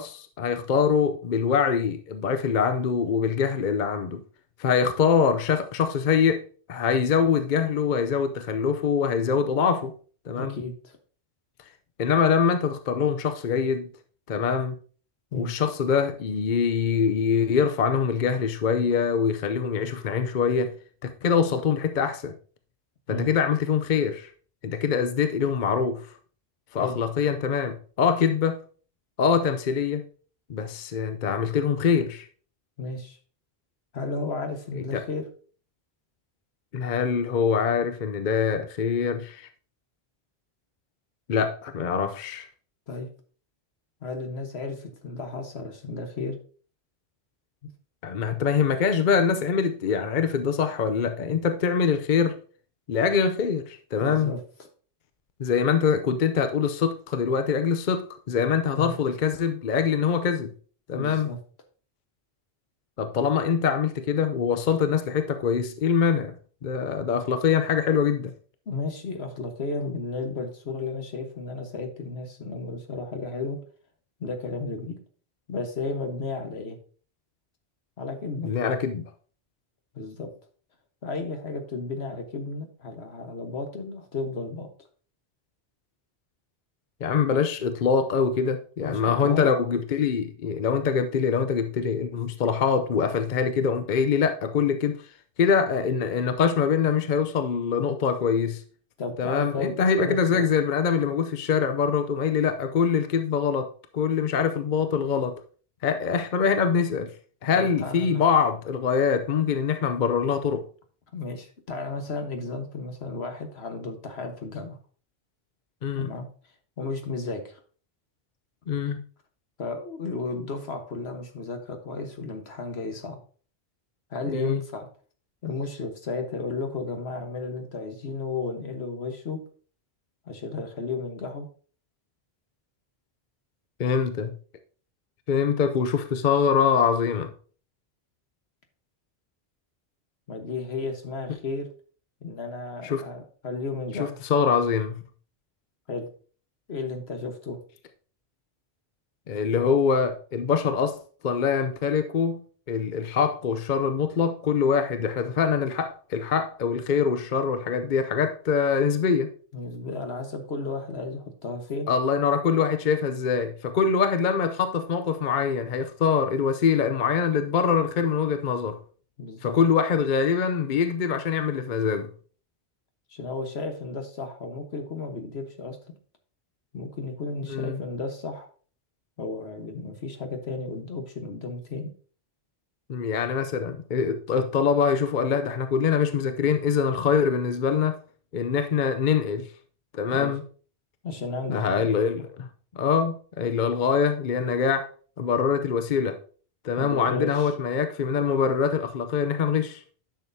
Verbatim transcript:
هيختاره بالوعي الضعيف اللي عنده وبالجهل اللي عنده، فهيختار شخ- شخص سيء هيزود جهله وهيزود تخلفه وهيزود اضعافه. تمام. اكيد. انما لما انت تختار لهم شخص جيد، تمام، والشخص ده ي- ي- يرفع عنهم الجهل شوية ويخليهم يعيشوا في نعيم شوية، انت كده وصلتهم لحتة احسن، فانت كده عملت فيهم خير، انت كده اسديت اليهم معروف، فاخلاقيا تمام. اه كذبة، اه تمثيلية، بس انت عملت لهم خير. ماشي. هل هو عارف ان ده انت خير؟ هل هو عارف ان ده خير؟ لا، ما يعرفش. طيب هل الناس عرفت ان ده حصل عشان ده خير؟ ما انت ما يهمكاش بقى الناس عملت يعني عرفت ده صح ولا لا، انت بتعمل الخير لاجل الخير. تمام. بالظبط. زي ما انت كنت انت هتقول الصدق دلوقتي لاجل الصدق، زي ما انت هترفض الكذب لاجل ان هو كذب. تمام. بالظبط. طب طالما انت عملت كده ووصلت الناس لحته كويس، ايه المانع؟ ده ده اخلاقيا حاجه حلوه جدا. ماشي، أخلاقيا بالنسبة للصورة اللي أنا شايف إن أنا ساعدت الناس إن هم يوصلوا حاجة حلوة، ده كلام جميل. بس هي مبنية على إيه؟ على كذبة. اللي على كده. بالظبط. فأي حاجة بتتبني على كذبة، على على باطل، هتفضل باطل. يا عم بلاش اطلاق قوي كده يعني، مش ما هو انت لو إطلاق. جبت لي لو انت جبت لي لو انت جبت لي المصطلحات وقفلتها لي كده وانت قايل لي لا كل كده كده الن- النقاش ما بيننا مش هيوصل لنقطة كويس. طب تعالى تمام. طيب انت هيبقى كده أسألك زيك سؤال. زي البني ادم اللي موجود في الشارع بره وتقوم قايل لي لا كل الكذبة غلط، كل مش عارف الباطل غلط. ه- احنا بقى هنا بنسأل، طب هل تعالى في مثلا. بعض الغايات ممكن ان احنا نبرر لها طرق؟ ماشي، تعالى مثلا إكزامبل، مثلا واحد عنده امتحان في الجامعة، امم. تمام، ومش مذاكر. امم. ف... والدفعة كلها مش مذاكرة كويس والامتحان جاي صعب. هل جميل. ينفع المشرف ساعتها يقول لكم يا جماعة اعملوا اللي انتوا عايزينه وانقلوا وغشوا عشان هيخليهم ينجحوا؟ فهمتك. فهمتك وشفت ثغرة عظيمة. ما دي هي اسمها خير، ان شفت انا اخليهم شفت ينجحوا. ثغرة عظيمة. حلو. ايه اللي انت شفته؟ اللي هو البشر أصلا لا يمتلكوا ال- الحق والشر المطلق، كل واحد احنا اتفقنا إن الحق الحق والخير والشر والحاجات دي حاجات آه، نسبية. بالنسبة على حسب كل واحد عايز يحطها فين. الله ينور، كل واحد شايفها ازاي، فكل واحد لما يتحط في موقف معين هيختار الوسيلة المعينة اللي تبرر الخير من وجهة نظره. فكل بالظبط. واحد غالبا بيكذب عشان يعمل اللي في مزاجه. عشان هو شايف ان ده الصح، وممكن يكون ما بيكدبش اصلا. ممكن يكون شايف مم. ان ده الصح. هو مفيش حاجة تاني قد اوبشن قدامه تاني. يعني مثلا الط- الطلبة هيشوفوا قال لا ده احنا كلنا مش مذاكرين، اذا الخير بالنسبة لنا ان احنا ننقل. حلو. تمام. عشان انجح اه ال- يعني. ال- آه، ال- الغاية اللي هي النجاح بررت الوسيلة. تمام. وعندنا هوت الغش. ما يكفي من المبررات الأخلاقية ان احنا نغش.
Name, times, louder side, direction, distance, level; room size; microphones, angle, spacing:
voice 1, 0.0-4.2 4.6-6.4 6.7-9.9 10.3-10.6 12.0-13.9 14.3-14.8 15.3-20.7 21.0-22.3 23.1-24.3 24.6-26.1 26.7-28.6 29.2-30.0 30.5-32.3 34.7-35.0 36.7-39.5 41.3-42.5 48.0-52.4 52.9-54.3 55.4-60.5 60.9-61.3 63.0-66.3 66.6-68.3 78.4-79.1 87.0-95.0 95.4-98.6 99.2-105.3 105.8-107.1 107.4-110.6 115.8-116.1 118.7-119.0 124.3-124.6 133.8-134.4 135.3-137.3 142.8-143.0 144.0-145.0 149.3-150.9 151.2-159.3 161.9-168.8 169.4-172.1 177.5-177.8 182.9-188.0 188.3-189.5 189.9-190.4 191.5-192.5 192.7-194.9 195.2-196.2 196.6-199.8, left 6 dB, 55° left, 0.7 m, -24 dB
voice 2, 10.4-11.0 15.3-15.5 23.1-23.3 26.8-27.0 32.8-33.2 33.9-35.2 42.9-43.1 44.0-46.4 54.0-54.4 58.7-58.9 60.9-61.4 68.7-73.6 74.2-75.0 75.5-76.8 78.0-78.5 79.9-80.3 81.0-84.7 88.8-89.5 99.0-100.5 107.5-108.2 111.1-114.8 116.0-116.3 116.8-117.6 119.6-123.2 124.1-124.9 125.4-129.4 130.3-131.5 140.3-141.7 142.2-144.2 145.9-146.0 146.7-147.6 159.5-161.9 169.2-169.6 173.1-175.8 176.7-178.5 179.2-181.9 190.1-190.3 191.0-191.9 196.8-197.5, left 3 dB, 80° left, 1.5 m, -33 dB
10.5 x 6.3 x 2.7 m
omnidirectional pair, 1.1 m